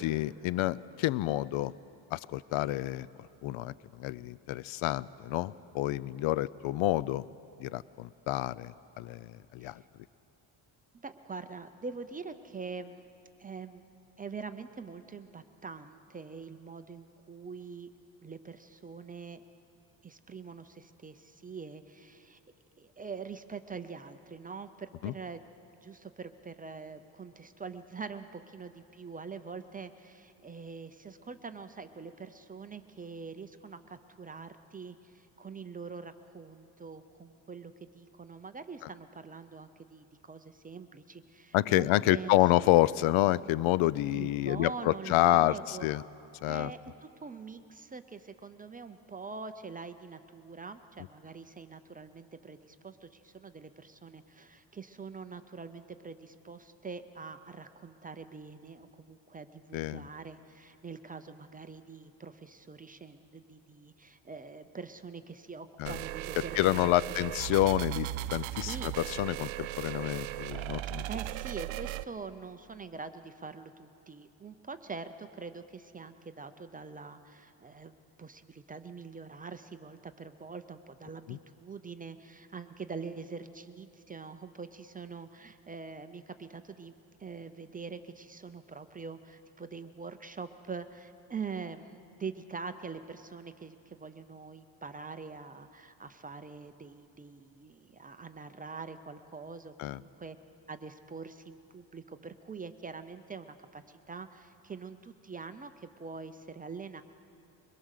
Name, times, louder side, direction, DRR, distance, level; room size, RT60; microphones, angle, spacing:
voice 1, 0.0-1.7 2.1-3.1 3.4-7.2 7.6-8.7 9.0-9.8 25.0-25.1 41.5-46.0 46.4-46.7 59.7-60.0 65.8-66.0 66.5-71.0 81.3-81.4 99.8-100.0, left 16 dB, 90° left, 19 dB, 0.5 m, -28 dB
voice 2, 11.0-13.0 13.4-13.8 14.2-17.9 18.2-19.4 20.0-22.4 22.8-25.4 25.8-42.4 44.1-45.9 46.5-46.8 47.2-67.3 68.5-68.9 71.0-86.9 87.2-99.7 100.0-100.4 100.7-107.0, right 5 dB, 20° right, 9 dB, 0.4 m, -44 dB
sound 1, 65.9-72.0, right 15 dB, 80° right, 0.6 m, -37 dB
23.0 x 21.5 x 6.5 m, 2.8 s
cardioid pair, 175°, 47 cm